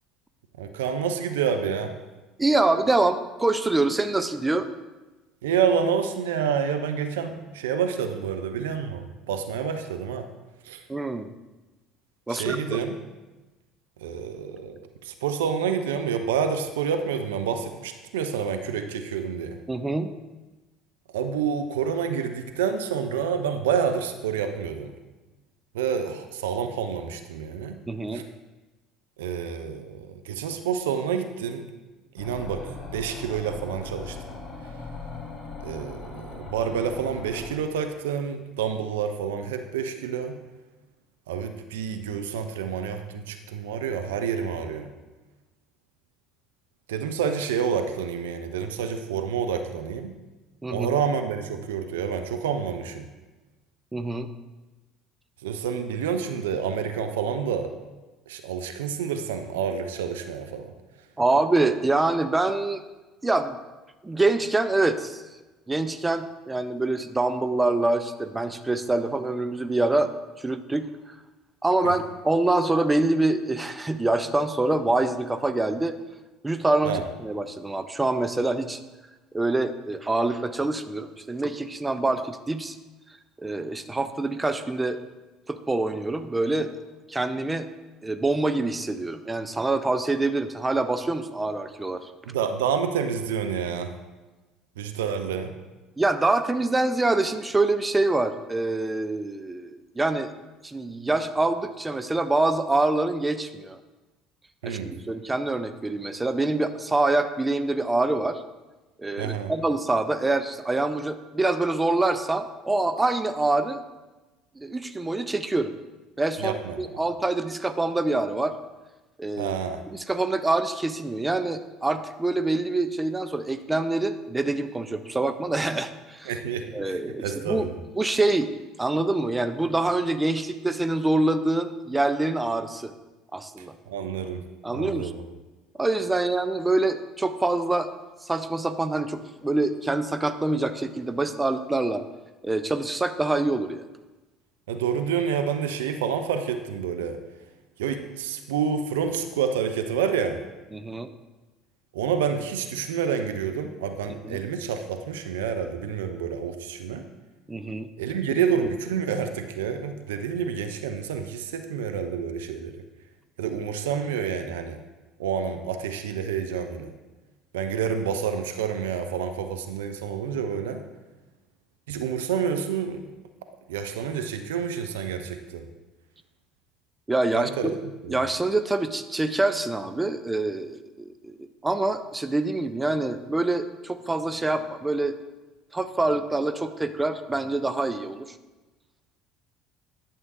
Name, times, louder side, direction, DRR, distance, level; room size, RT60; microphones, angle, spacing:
voice 1, 0.6-1.9 5.4-10.2 10.6-10.8 12.3-13.0 14.0-19.6 21.1-24.9 25.7-27.8 28.1-28.2 29.2-31.7 32.1-32.6 32.9-34.4 35.6-40.3 41.3-44.9 46.9-50.1 50.7-53.0 55.4-57.7 58.3-60.7 71.8-72.0 76.8-77.0 92.3-93.9 94.8-95.5 104.6-104.9 109.2-109.5 116.4-117.0 119.4-119.8 126.3-127.8 133.6-134.4 134.7-135.2 144.7-147.2 147.8-150.4 151.9-157.1 158.0-162.8 163.4-164.8 165.2-166.9 167.5-170.8 171.9-173.0 173.7-175.7 177.3-177.7 178.0-178.2, right 7 dB, 75° right, 8 dB, 0.5 m, -28 dB
voice 2, 2.4-4.7 10.9-11.3 12.3-12.6 19.7-20.1 27.9-28.2 50.6-50.9 53.9-54.3 61.2-62.8 63.2-63.6 64.0-65.2 65.7-70.9 71.6-75.9 76.4-78.8 79.3-82.8 83.4-85.0 85.5-86.7 87.1-87.7 88.0-92.1 96.0-100.3 100.6-103.8 104.6-108.4 109.0-113.8 114.6-115.7 116.2-118.5 119.2-119.5 119.9-126.3 126.7-127.7 128.0-128.5 128.8-132.9 133.3-133.8 134.6-135.1 135.8-137.9 138.2-142.0 142.4-143.9 150.7-151.1 154.2-154.4 157.5-157.9 177.1-177.8 178.1-181.4 181.6-185.2 185.7-188.3, right 2 dB, 15° right, 10 dB, 0.5 m, -25 dB
sound 1, 32.2-37.5, left 3 dB, 35° left, 2.3 m, -39 dB
11.0 x 7.1 x 2.6 m, 1.2 s
figure-of-eight pair, 60°, 0 cm